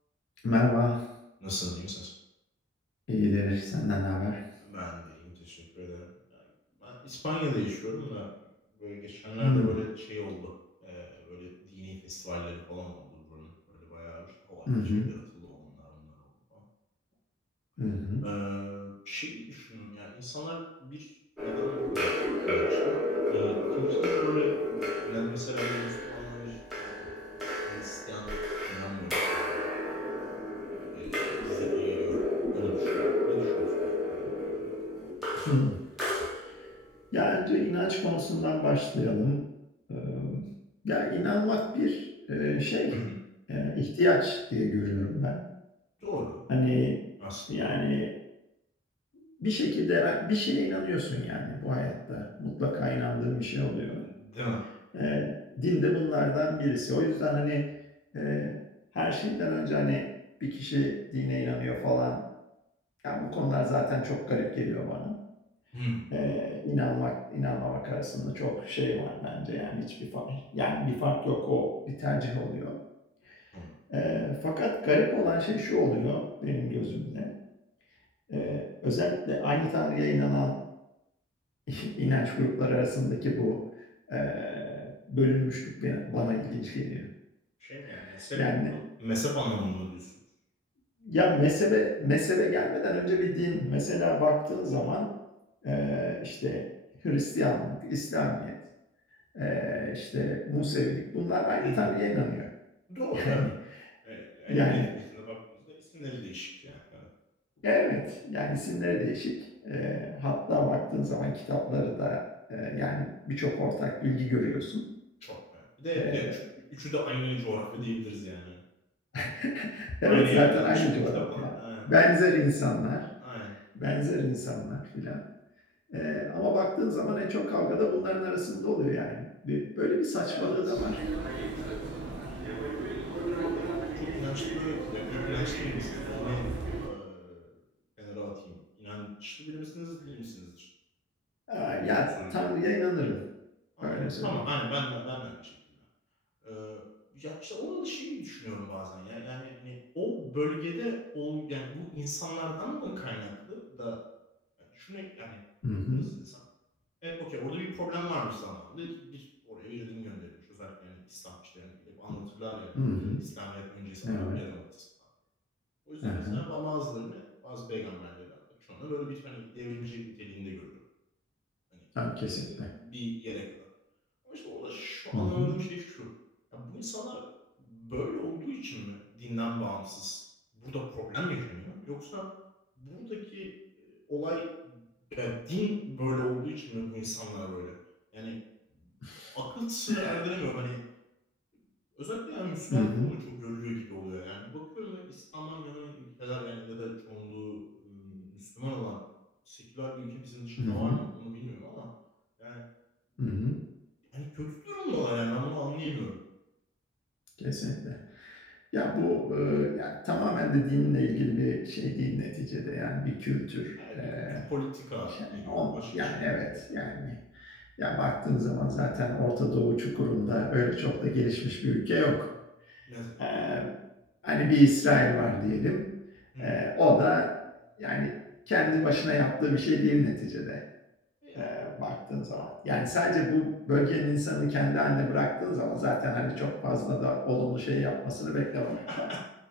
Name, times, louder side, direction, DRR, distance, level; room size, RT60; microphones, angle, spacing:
voice 1, 0.4-1.1 3.1-4.4 9.4-9.7 14.7-15.1 17.8-18.3 35.4-35.8 36.3-36.6 37.1-39.5 39.9-40.5 40.8-42.9 43.5-45.4 46.5-47.0 47.5-48.1 49.4-54.0 54.9-57.7 58.1-58.6 58.9-60.1 60.4-62.2 63.0-65.2 66.1-72.8 73.9-77.3 78.3-80.6 81.7-83.6 84.1-87.1 87.8-88.7 91.0-95.1 95.6-96.7 97.0-98.6 99.3-102.5 103.1-103.5 104.5-104.9 107.6-112.2 112.5-114.9 116.0-116.3 119.1-121.6 121.9-123.1 123.7-125.2 125.9-131.0 141.5-143.2 143.8-144.4 155.6-156.1 162.1-162.2 162.7-163.3 164.0-164.4 166.0-166.5 172.0-172.7 175.1-175.6 189.0-189.4 189.9-190.2 192.7-193.1 200.6-201.0 203.2-203.6 207.4-214.5 215.2-222.3 223.2-223.7 224.2-225.9 226.4-227.3 227.8-228.1 228.5-230.6 231.3-239.2, left 2 dB, 75° left, -3 dB, 0.4 m, -28 dB
voice 2, 1.4-2.1 4.6-6.4 6.8-8.3 8.7-10.5 10.8-16.6 18.2-21.1 21.4-22.1 22.4-23.0 23.3-27.2 27.6-28.3 28.7-29.7 30.9-32.2 32.5-34.6 42.9-43.2 46.0-46.4 47.2-47.7 54.0-54.6 65.7-66.1 73.5-73.7 87.6-88.4 88.7-90.1 101.6-101.9 102.9-103.4 104.0-104.8 105.1-107.1 115.2-116.4 116.7-118.6 120.0-121.9 123.2-123.5 130.3-130.9 131.5-131.9 132.2-137.5 138.0-140.7 141.6-142.3 143.8-145.5 146.4-146.8 147.1-154.0 154.7-155.4 156.0-156.3 157.0-164.6 165.9-168.4 168.7-170.7 171.7-173.4 174.2-176.1 176.5-177.3 177.7-180.2 180.5-182.2 182.8-183.5 183.8-184.8 185.2-187.7 188.1-188.3 189.3-190.8 192.0-199.0 199.5-201.9 202.4-202.6 204.1-206.1 213.8-214.0 214.5-216.6 222.9-223.2 226.3-226.6 231.2-231.5 238.7-239.2, left 1 dB, 35° left, -4 dB, 0.7 m, -38 dB
sound 1, 21.4-36.7, left 1 dB, ahead, 0.3 m, -31 dB
sound 2, 130.7-136.9, right 3 dB, 70° right, 0.4 m, -35 dB
2.4 x 2.1 x 2.6 m, 0.87 s
head